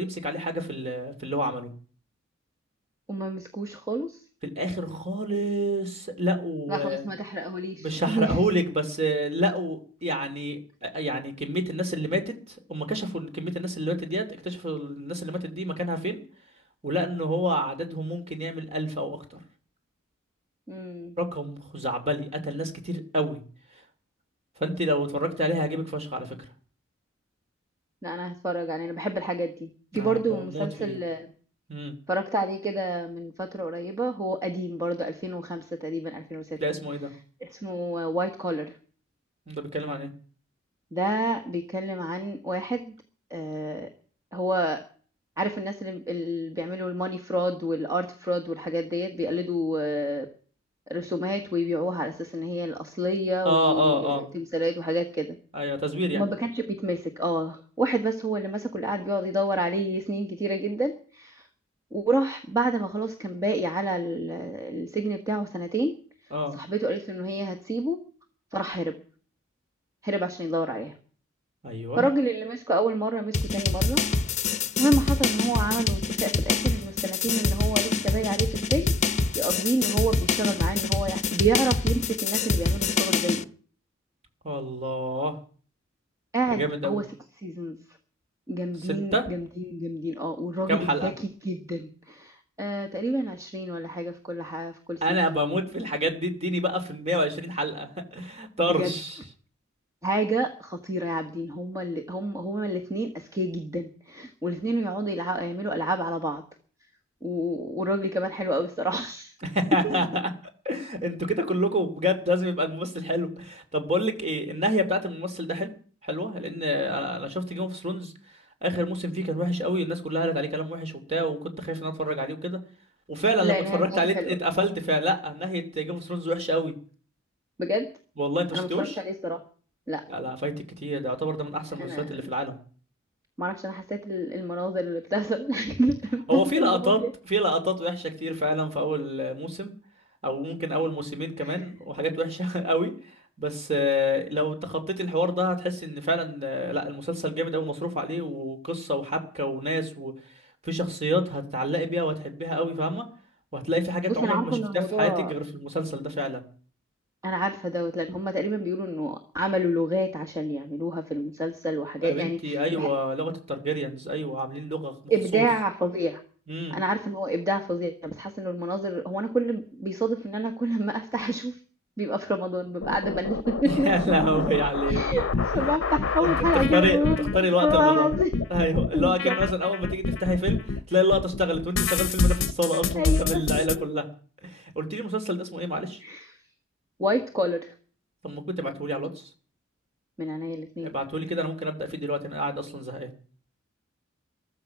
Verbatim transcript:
يمسك عليه حاجة في ال- في اللي هو عمله. وما مسكوش خالص. في الاخر خالص لا لقوا. خلاص ما تحرقهوليش. مش هحرقهولك، بس لقوا يعني يعني كمية الناس اللي ماتت، هم كشفوا إن كمية الناس اللي ماتت ديت، اكتشفوا الناس اللي ماتت دي مكانها فين، ولقوا ان هو عددهم ممكن يعمل ألف او اكتر. امم. رقم خزعبلي، قتل ناس كتير قوي. فانت لو اتفرجت عليها هيعجبك فشخ على فكرة. لا انا هتفرج عليه، انا بحب الحاجات دي. في انا برضو بموت مسلسل فيه. امم. اتفرجت عليه كده من فترة قريبة، هو قديم برضو ألفين وخمسة تقريبا ده ألفين وستة. اسمه ايه ده؟ اسمه وايت كولر. ده بيتكلم عن ايه؟ ده بيتكلم عن واحد، آه هو عارف الناس اللي, اللي بيعملوا الماني فراد والارت فراد والحاجات ديت، بيقلدوا آه رسومات ويبيعوها على اساس ان هي الاصلية اه اه اه. وتمثالات وحاجات كده. ايوه، تزوير وما يعني. كانش بيتمسك، اه واحد بس هو اللي مسكه، اللي قاعد بيقعد يدور عليه سنين كتيرة جدا. وراح بعد ما خلاص كان باقي على ال- السجن بتاعه سنتين، اه. صاحبته قالت له ان هي هتسيبه، فراح هرب. هرب عشان يدور عليها. ايوه. فالراجل اللي مسكه اول مره مسكه تاني مره. المهم حصل ان هو عملوا اتفاق في الاخر ان السنتين اللي هو لسه باقي عليه في السجن يقضيه ان هو بيشتغل معاه، ان هو يعني بيعرف يمسك الناس اللي بيعملوا الشغل زيه. الله. ده قاعد جامد هو قوي. ست سيزونز، جامدين ستة. جامدين جامدين اه، كام والراجل حلقة؟ ذكي جدا. آه تقريبا عشرين ولا حاجة في كل حاجة في كل انا سيزون. بموت في الحاجات دي، اديني بقى في ال مية وعشرين حلقة بجد طرش. حاجة خطيرة يا عابدين. هما اللي هم هما الاتنين أذكياء جدا، والاتنين يقعدوا يلعبوا يعملوا ألعاب على بعض. و- والراجل كمان حلو قوي الصراحة. انتوا كده كلكم بجد لازم يبقى الممثل حلو. طب بقول لك ايه، النهايه بتاعت الممثل ده حلو حلوه، لان انا أنا شفت جيم اوف ثرونز اخر موسم فيه كان وحش قوي، الناس كلها قالت عليه كلام وحش وبتاع، وكنت خايف ان انا اتفرج عليه وكده. وفعلا لا لما النهاية اتفرجت عليه بتاعته حلوة اتقفلت فعلا. لا، نهايه جيم اوف ثرونز وحشه قوي. بجد. والله انت أنا متفرجتش عليه شفتوش؟ الصراحة. لا. لا لا، فايتك كتير، ده يعتبر ده من احسن المسلسلات اللي في أنا العالم. معرفش، أنا حسيت ال- المناظر اللي بتحصل هو في اللي هو لقطات بي- في لقطات وحشه كتير فعلا في اول موسم، او ممكن اول موسمين كمان، وحاجات وحشه قوي. بس آه، لو تخطيت الحوار ده هتحس ان فعلا آه، لا، المسلسل جامد قوي، مصروف عليه، وقصه وحبكه وناس، وفي شخصيات هتتعلقي بيها وهتحبيها قوي، فاهمه؟ وهتلاقي في حاجات بص أنا عمرك ما عارفة إن شفتها في حياتك الموضوع، غير في المسلسل ده فعلا. أنا عارفة دوت لأن هما تقريبا بيقولوا إنه عملوا لغات عشان يعملوها في المسلسل يا وحاجات يعني. بنتي بح- ايوه، لغه الترجريانز، ايوه عاملين لغه مخصوص. ابداع فظيع. انا امم. عارفه ان هو ابداع فظيع، بس حاسه ان المناظر، هو انا كل بيصادف ان انا كل ما افتح اشوف بيبقى في رمضان، ببقى قاعده بل يا لهوي عليك. بفتح اول انت حلقه كده بتختاري بقول بتختاري الوقت استغفر الله الغلط. العظيم. ايوه، اللي هو كان مثلا اول ما تيجي تفتحي فيلم تلاقي اللقطه اشتغلت وانت شغال الفيلم ده في الصاله اصلا قدام ايوه. العيله كلها. قلت لي المسلسل ده اسمه ايه معلش؟ وايت كولر. طب ممكن تبعته لي على الواتس؟ من عينيا الاثنين. ابعته لي كده، انا ممكن ابدا فيه دلوقتي، انا قاعد اصلا زهقان.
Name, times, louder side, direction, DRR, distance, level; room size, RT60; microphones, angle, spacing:
voice 1, 0.0-1.7 4.6-7.1 7.8-12.3 12.7-16.2 16.8-19.4 21.2-23.4 24.6-26.4 29.9-31.0 31.7-32.0 36.6-37.1 39.5-40.1 53.4-54.2 55.5-56.2 66.3-66.6 71.6-72.0 84.4-85.3 86.6-87.0 89.1-89.2 90.7-91.1 95.0-99.2 109.4-110.2 110.6-115.7 116.0-118.1 118.6-122.6 123.1-126.7 128.2-128.9 130.1-130.5 130.8-132.5 136.3-137.0 137.3-139.7 140.2-142.9 143.4-150.1 150.6-153.0 153.5-156.4 162.0-164.9 165.3-165.5 166.5-166.8 173.6-175.0 176.2-178.1 178.5-180.6 180.9-184.1 184.4-186.0 188.2-189.2 190.8-193.1, equal, 35° right, 6 dB, 3.0 m, -27 dB
voice 2, 3.1-4.2 6.7-8.4 20.7-21.2 28.0-31.3 32.1-36.6 37.4-38.7 40.9-42.9 43.3-43.9 44.3-44.8 45.4-50.3 50.9-55.4 56.1-61.5 61.9-65.9 66.5-68.0 68.5-68.9 70.0-70.9 72.0-74.0 74.8-78.9 79.3-83.5 86.3-87.0 87.4-87.8 88.5-95.2 98.7-99.0 100.0-106.4 107.2-109.3 123.4-124.4 127.6-127.9 128.5-129.4 129.9-130.0 131.8-132.3 133.4-137.1 141.4-141.6 154.1-155.3 157.2-162.9 165.1-166.2 166.7-171.6 172.0-174.6 174.9-178.3 178.9-179.4 182.9-183.6 186.0-186.4 187.0-187.7 190.2-190.9, right 1 dB, 15° right, 3 dB, 1.5 m, -28 dB
sound 1, 73.3-83.4, left 4 dB, 35° left, 0.8 m, -26 dB
sound 2, 172.8-180.8 181.1-183.8, left 4 dB, 75° left, 0.6 m, -27 dB
14.5 x 13.5 x 5.9 m, 0.41 s
head